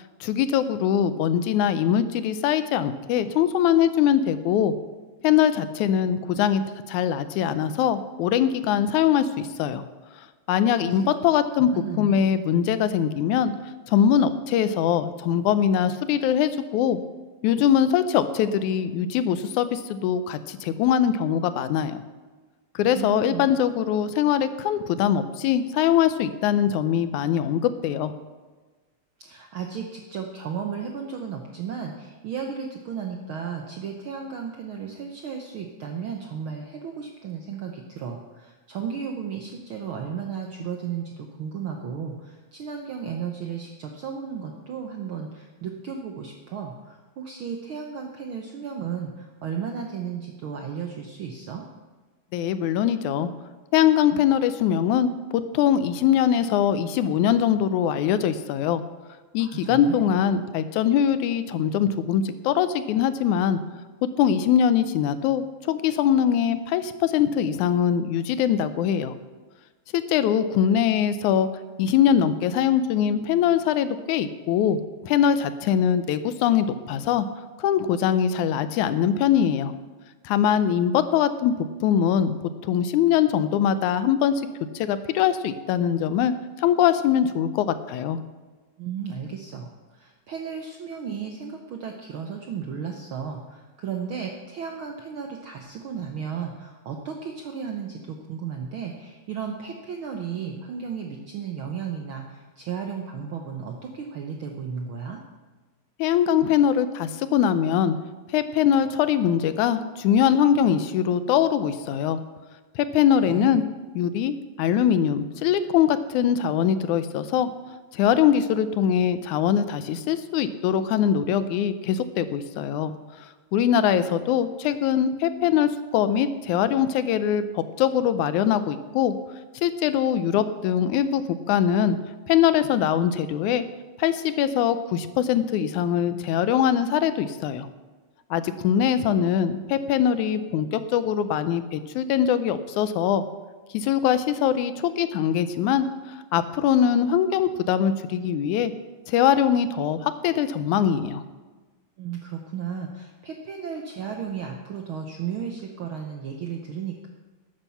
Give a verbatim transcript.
주기적으로 먼지나 이물질이 쌓이지 않게 청소만 해주면 되고, 패널 자체는 고장이 다- 잘 나지 않아서 오랜 기간 사용할 수 있어요. 만약 인버터 같은 부품에 문제가 생기면 전문 업체에서 점검이나 수리를 해주고, 요즘은 설치 업체들이 유지 보수 서비스도 같이 제공하는 경우가 많아요. 그래서 음. 일반적으로 생활에 큰 부담 없이 사용할 수 있다는 점이 많이 언급돼요. 아직 직접 경험을 해본 적은 없지만 이야기를 듣고 나니까 집에 태양광 패널을 설치할 수 있다면 정말 해보고 싶다는 생각이 들어. 전기요금이 실제로 얼마나 줄어드는지도 궁금하고, 친환경 에너지를 직접 써보는 것도 한번 느껴보고 싶어. 혹시 태양광 패널 수명은 얼마나 되는지도 알려줄 수 있어? 네, 물론이죠. 태양광 패널의 수명은 보통 이십 년에서 이십오 년 정도로 알려져 있어요. 이 아, 기간 정말? 동안 발전 효율이 점점 조금씩 떨어지긴 하지만, 보통 이십 년이 지나도 초기 성능의 팔십 퍼센트 이상은 유지된다고 해요. 실제로 국내에서 이십 년 넘게 사용 중인 패널 사례도 꽤 있고, 패널 자체는 내구성이 높아서 큰 고장이 잘 나지 않는 편이에요. 다만 인버터 같은 부품은 보통 십 년 정도마다 한 번씩 교체가 필요할 수 있다는 점을 참고하시면 좋을 것 같아요. 음, 알겠어. 패널 수명이 생각보다 길어서 좀 놀랐어. 그런데 태양광 패널이 다 쓰고 나면 어떻게 처리하는지도 궁금한데, 이런 폐패널이 환경에 미치는 영향이나 재활용 방법은 어떻게 관리되고 있는 거야? 태양광 패널을 다 쓰고 나면 폐패널 처리 문제가 중요한 환경 이슈로 떠오르고 있어요. 폐패널에는 그래. 유리, 알루미늄, 실리콘 같은 자원이 들어있어서 재활용 기술을 통해 자원을 다시 쓸 수 있도록 하는 노력이 계속되고 있어요. 우리나라에서도 최근 폐패널 수거 및 재활용 체계를 법적으로 마련하고 있고, 실제로 유럽 등 일부 국가는 패널에서 나온 재료에 팔십에서 구십 퍼센트 이상을 재활용하는 사례도 있어요. 아직 국내에서는 폐패널이 본격적으로 많이 배출된 적이 없어서 기술과 시설이 초기 단계지만, 앞으로는 환경 부담을 줄이기 위해 재활용이 더 확대될 전망이에요. 음, 그렇구나. 폐패널 재활용이 앞으로 더 중요해질 거라는 얘기를 들으니까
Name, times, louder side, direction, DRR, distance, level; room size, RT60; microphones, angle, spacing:
voice 1, 0.2-4.7 5.2-9.8 10.5-11.7 12.0-13.5 13.9-17.0 17.4-22.0 22.8-28.1 52.3-53.3 53.7-58.8 59.3-63.6 64.2-69.1 69.9-71.5 71.8-77.3 77.6-79.7 80.2-81.5 81.8-82.4 82.6-84.3 84.7-86.3 86.6-88.2 106.0-108.0 108.3-112.2 112.8-113.6 114.0-117.5 117.9-122.9 123.5-129.1 129.6-131.2 131.5-132.0 132.3-133.7 134.0-137.7 138.3-143.2 143.7-148.7 149.1-151.2, left 9 dB, 80° left, 12 dB, 2.0 m, -22 dB
voice 2, 10.8-11.2 11.7-12.3 22.9-23.5 29.2-51.6 59.4-60.1 88.8-105.2 113.2-113.6 152.0-157.1, right 7 dB, 70° right, 3 dB, 1.2 m, -34 dB
12.5 x 8.9 x 5.8 m, 1.3 s
omnidirectional pair, 3.5 m